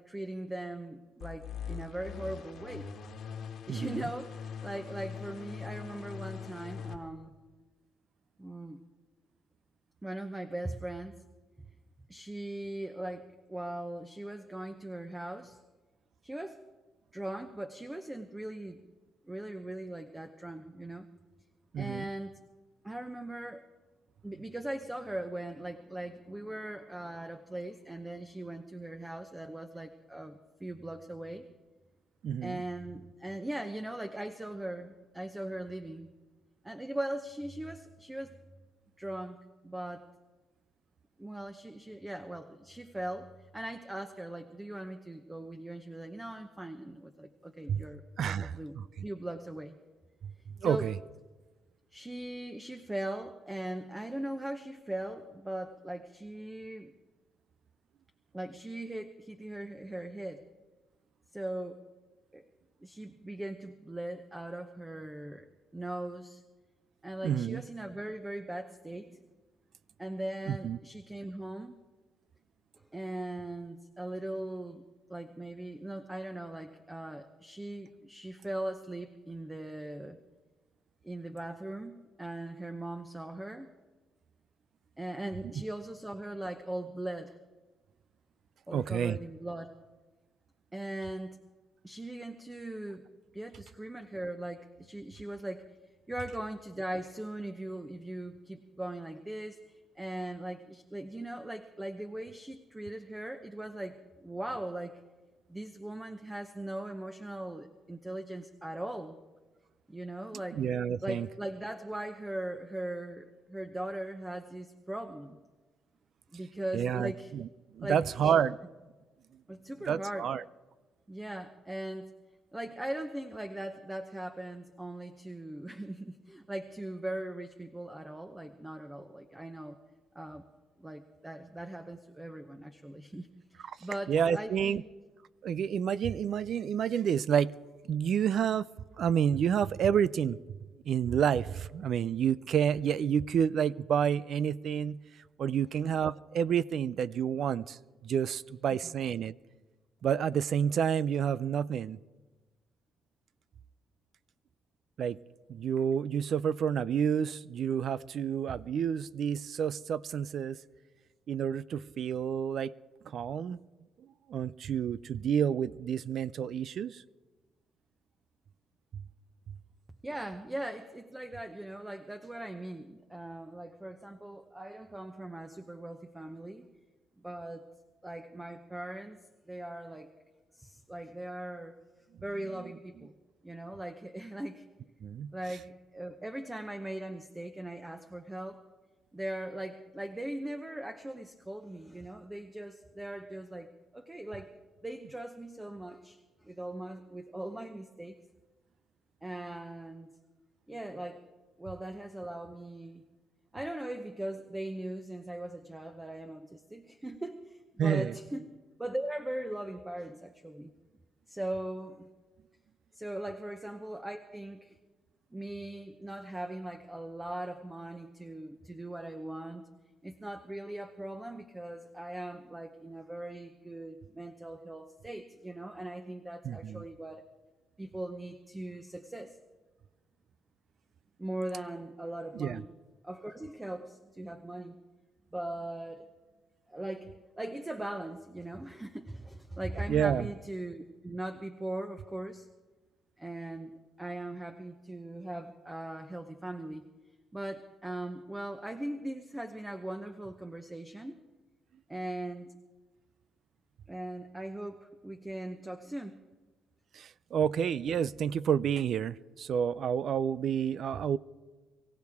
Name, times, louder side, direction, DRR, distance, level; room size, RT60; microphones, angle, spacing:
voice 1, 0.0-2.9 3.7-7.3 8.4-8.8 10.0-11.1 12.1-15.6 16.2-16.6 17.1-18.8 19.2-21.1 21.8-22.4 22.8-23.6 24.2-31.4 32.4-36.1 36.6-38.4 39.0-39.4 39.6-40.0 41.2-48.7 49.0-49.8 50.6-50.9 51.9-56.9 58.3-60.4 61.3-61.8 62.3-62.4 62.8-65.5 65.7-66.4 67.0-69.2 70.0-71.8 72.9-74.8 75.1-80.2 81.0-83.7 85.0-87.4 88.7-89.7 90.7-91.4 91.8-93.0 93.3-95.6 96.1-105.0 105.5-109.2 109.9-110.6 111.0-115.4 116.3-117.3 117.8-118.4 119.5-120.3 121.1-122.1 122.5-129.8 130.1-130.4 130.8-133.3 133.6-134.9 148.8-148.9 170.0-176.7 177.2-177.6 178.0-179.2 179.5-180.1 180.5-181.7 182.2-183.1 183.4-184.6 185.3-188.6 189.1-194.6 194.8-198.2 199.2-200.1 200.7-201.3 201.6-203.0 203.5-208.5 208.8-210.7 211.3-212.1 212.9-214.8 215.3-219.6 220.0-227.2 227.8-229.4 231.2-232.7 233.0-234.8 235.3-236.1 236.7-242.5 243.2-246.9 247.3-251.2 251.9-252.5 253.9-256.2, right 1 dB, 15° right, 6 dB, 0.9 m, -40 dB
sound 1, 1.2-7.0, left 7 dB, 75° left, 1.6 m, -42 dB
voice 2, 3.7-4.1 21.7-22.1 32.2-32.6 47.7-47.8 48.2-48.8 50.2-50.3 50.6-51.0 67.2-67.6 70.5-70.8 88.7-89.2 110.5-111.3 116.7-117.5 117.7-118.6 119.9-120.4 134.1-134.8 135.4-137.5 137.9-138.7 139.0-140.4 140.8-145.0 145.4-149.3 150.0-152.0 155.0-155.2 155.5-160.6 161.3-162.7 163.0-163.6 164.3-167.0 168.9-169.0 185.0-185.3 207.8-208.2 226.4-226.8 232.3-232.6 239.9-240.3 256.9-261.2, right 8 dB, 65° right, 18 dB, 0.4 m, -29 dB
23.5 x 15.5 x 3.6 m, 1.3 s
cardioid pair, 90°, 0 cm